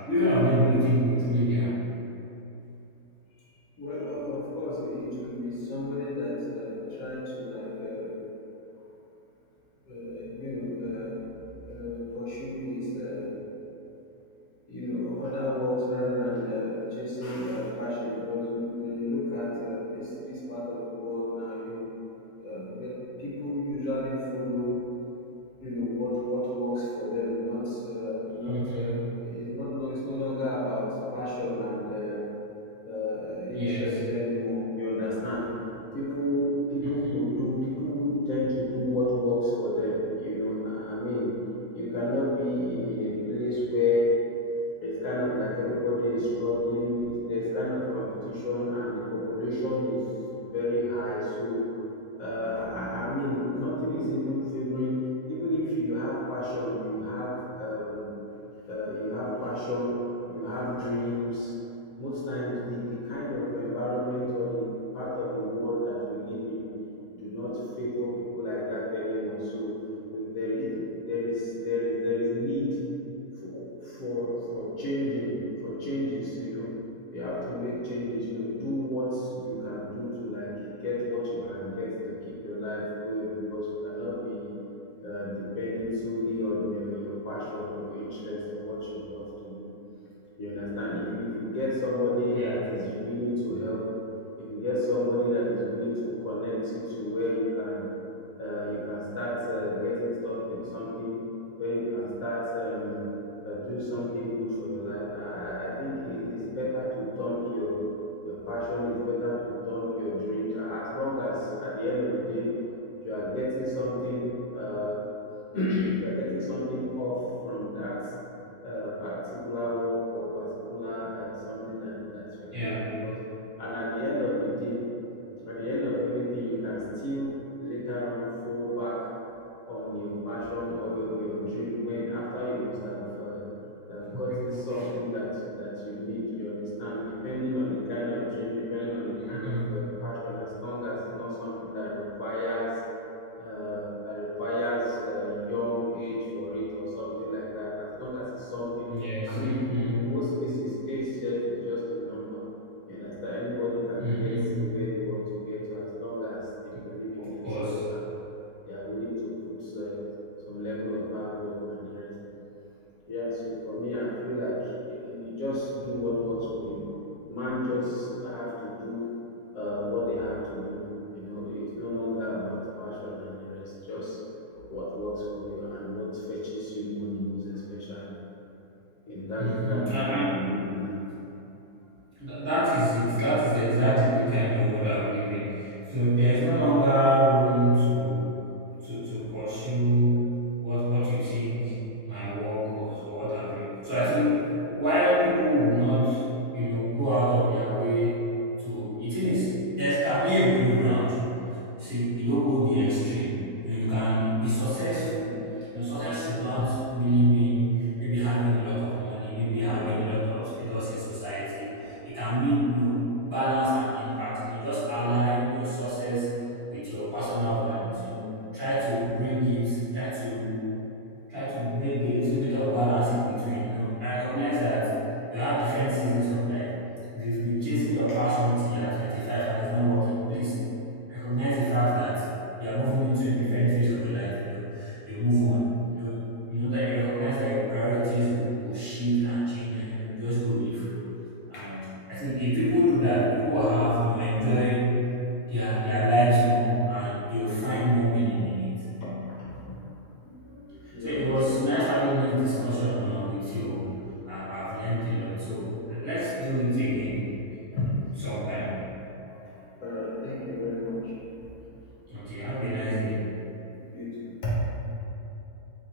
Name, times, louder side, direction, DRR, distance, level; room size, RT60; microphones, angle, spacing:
voice 1, 0.0-1.8 28.5-29.0 33.5-33.9 92.3-92.5 122.1-122.2 122.5-122.8 139.4-139.6 148.9-150.0 154.0-154.6 156.7-156.8 157.2-157.8 179.4-180.4 182.2-188.3 188.8-191.8 192.1-196.3 196.5-198.2 198.6-201.2 201.8-205.4 205.7-213.0 213.3-216.3 216.7-220.6 221.3-224.9 225.3-226.7 227.1-230.6 231.1-232.2 232.6-235.6 235.9-236.2 236.5-241.1 241.5-245.1 245.5-248.7 250.8-257.3 258.2-258.9 262.1-263.4, equal, 40° right, -12 dB, 1.4 m, -26 dB
voice 2, 3.8-8.2 9.9-11.2 11.7-13.4 14.7-21.9 22.4-24.8 25.6-32.2 32.8-35.5 35.9-41.3 41.7-44.2 44.8-50.0 50.4-51.7 52.2-58.1 58.7-61.5 62.0-66.7 67.1-69.8 70.1-72.8 73.4-76.7 77.1-84.5 85.0-89.7 90.4-93.9 94.4-97.9 98.4-101.2 101.6-103.1 103.4-107.8 108.2-112.5 113.0-115.0 115.5-118.0 118.6-123.2 123.6-124.8 125.4-129.1 129.7-133.5 133.9-142.8 143.4-148.9 149.3-152.4 152.9-158.0 158.7-160.0 160.5-162.1 163.1-166.8 167.3-169.1 169.5-170.9 171.1-174.2 174.5-178.2 179.1-181.0 189.2-189.3 193.8-193.9 196.0-196.1 209.6-210.5 211.7-211.9 217.3-217.4 241.4-241.8 249.0-249.8 250.2-251.6 254.2-254.3 257.7-258.1 259.3-261.5 262.1-262.2 263.8-265.0, left 1 dB, 65° left, -7 dB, 1.1 m, -31 dB
3.6 x 2.9 x 2.8 m, 2.9 s
omnidirectional pair, 1.7 m